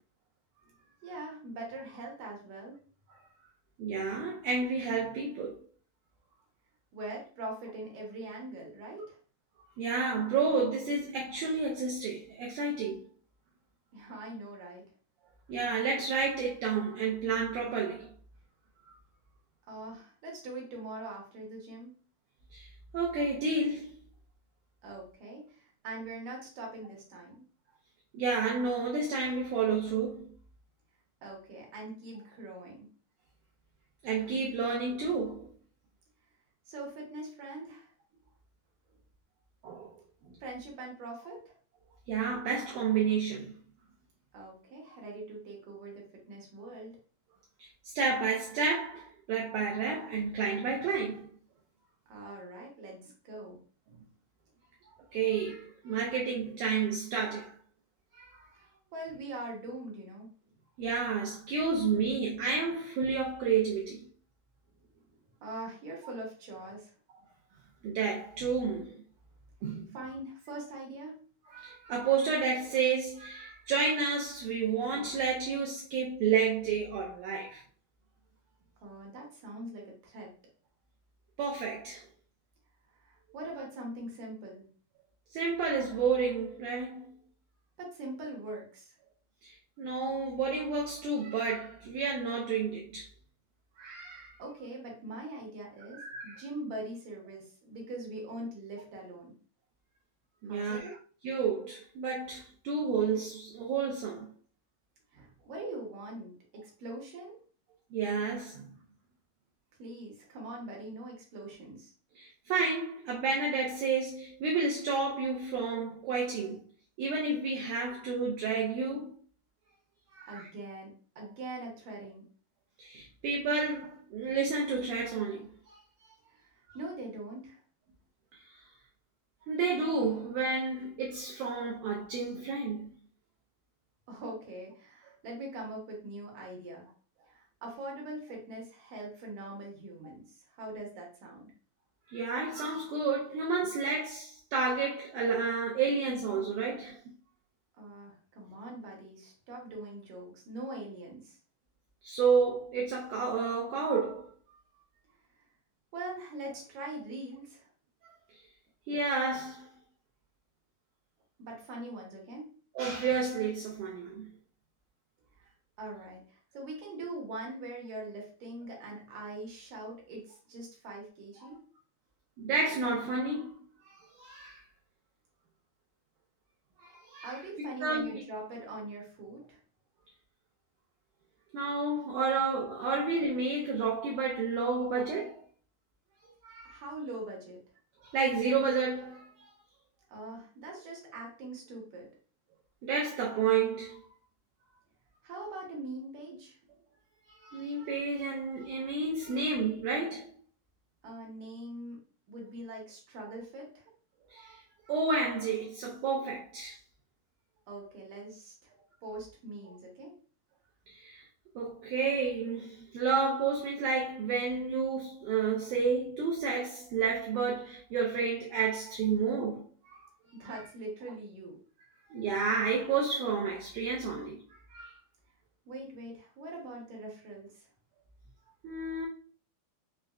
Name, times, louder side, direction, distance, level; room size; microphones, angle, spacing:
voice 1, 1.0-2.8 6.9-9.2 13.9-14.8 19.7-21.9 24.8-27.4 31.2-32.9 36.7-37.9 40.4-41.5 44.3-47.0 52.1-53.6 58.6-60.3 65.4-66.9 69.9-71.2 78.8-80.3 82.9-84.7 87.8-88.9 94.4-99.3 100.5-100.9 105.1-107.4 109.8-111.9 120.3-120.9 121.2-122.2 126.3-127.6 134.1-136.9 137.3-141.5 147.8-151.4 155.9-157.7 161.4-162.5 165.4-171.6 177.2-179.6 186.6-187.6 190.1-192.1 195.2-196.6 201.0-202.0 202.3-203.9 207.7-208.7 209.0-210.1 220.4-221.6 225.7-227.7, right 2 dB, 70° right, 2.4 m, -43 dB
voice 2, 3.8-5.6 9.8-13.0 15.5-18.1 22.5-24.0 28.1-30.3 34.0-35.5 39.6-40.0 40.3-40.4 42.1-43.5 47.6-51.3 55.1-57.6 58.1-58.4 60.8-64.1 67.8-68.9 69.6-69.8 71.5-77.6 81.4-82.0 85.3-87.2 89.4-93.1 93.8-94.3 95.9-96.4 100.4-100.9 101.2-104.3 107.9-108.7 112.2-116.6 117.0-119.1 120.1-120.5 122.8-125.8 129.5-132.9 142.1-147.1 152.0-154.3 158.9-159.7 162.8-164.3 172.4-173.5 173.8-174.6 176.8-177.3 177.6-178.2 181.5-185.4 186.4-186.8 188.0-189.3 192.8-194.0 197.4-200.3 204.3-204.6 204.9-206.8 208.7-208.8 210.9-211.2 211.6-219.7 219.9-220.0 222.1-224.4 224.7-225.0 228.6-229.1, right 5 dB, 85° right, 1.7 m, -31 dB
6.1 x 2.2 x 2.3 m
omnidirectional pair, 4.2 m